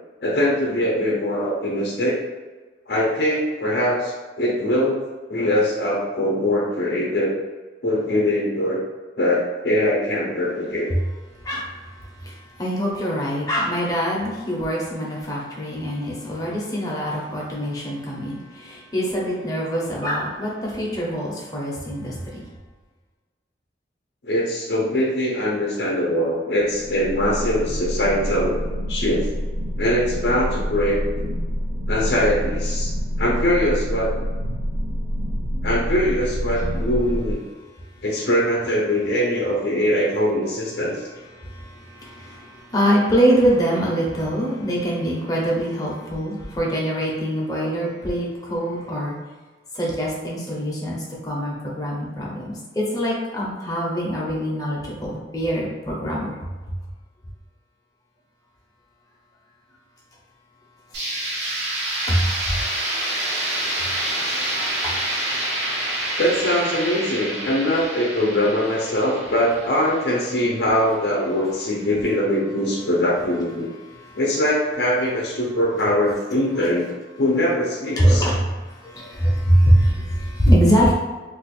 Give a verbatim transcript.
I tend to be a bit more optimistic. I think perhaps it will free us up for more creative, fulfilling work that A I can't replicate. I hope you're right. My dad, he works in manufacturing and he's already seen a lot of automation come in. He's a bit nervous about what the future holds for his industry. It's completely understandable. It's a massive societal shift, and it's bound to create anxieties. I'm curious what I'm curious what you experimented with any of the A I coding assistants. I played with them a little. They can be incredibly helpful for generating boilerplate code or suggesting solutions to common programming problems. It's like um, having a really knowledgeable peer programmer. That sounds amazing. I'm not a programmer myself, but I can see how that would significantly boost productivity. It's like having a superpowered intern who never sleeps. Exactly.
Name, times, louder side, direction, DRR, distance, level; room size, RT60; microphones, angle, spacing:
voice 1, 0.2-2.2 2.9-5.0 5.3-7.3 7.8-8.8 9.2-10.9 24.2-28.6 28.9-29.3 29.8-31.3 31.9-32.9 33.2-34.1 35.6-37.4 38.0-40.9 66.2-73.7 74.1-76.9 77.2-78.2, left 1 dB, 60° left, -3 dB, 0.6 m, -22 dB
voice 2, 11.9-22.4 36.6-36.8 41.3-49.2 49.7-56.4 61.2-61.5 62.1-62.7 63.7-63.9 73.9-74.2 78.0-80.9, equal, 20° left, -4 dB, 0.7 m, -23 dB
sound 1, 26.5-37.3, equal, 60° right, 0.4 m, -27 dB
sound 2, 60.9-70.7, right 1 dB, 80° right, 1.0 m, -27 dB
2.5 x 2.4 x 4.0 m, 1.3 s
head